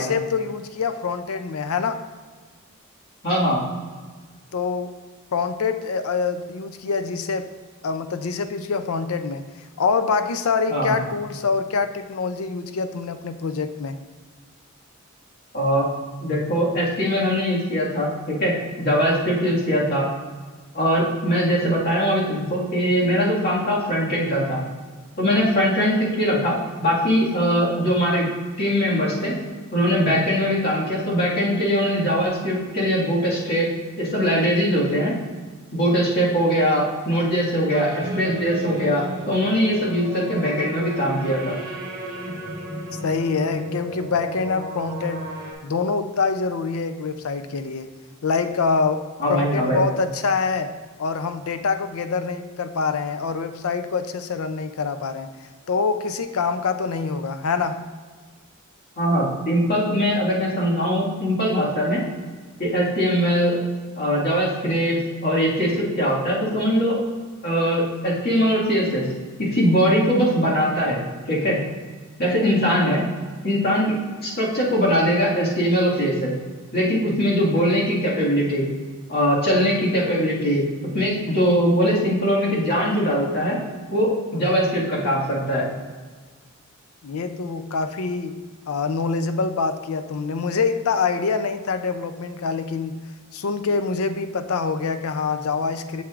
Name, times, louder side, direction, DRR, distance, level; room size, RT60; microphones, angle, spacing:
voice 1, 0.0-2.1 4.5-5.0 5.3-7.5 7.8-9.4 9.8-14.0 42.9-47.9 48.2-55.3 55.7-57.9 87.0-93.0 93.3-96.0, left 4 dB, 90° left, 10 dB, 0.5 m, -25 dB
voice 2, 3.2-3.6 10.7-11.0 15.5-15.9 16.2-20.0 20.7-24.6 25.2-28.3 28.6-29.3 29.7-33.7 34.0-35.1 35.7-41.5 49.2-49.8 59.0-62.0 62.6-63.6 64.0-65.0 65.2-67.0 67.4-69.1 69.4-71.0 71.3-71.6 72.2-73.0 73.4-73.9 74.2-76.3 76.7-78.6 79.1-80.6 80.9-83.6 83.9-85.7, equal, 50° left, -6 dB, 1.9 m, -21 dB
sound 1, 37.7-45.5, right 1 dB, 50° right, 1.4 m, -34 dB
7.7 x 7.0 x 2.5 m, 1.5 s
head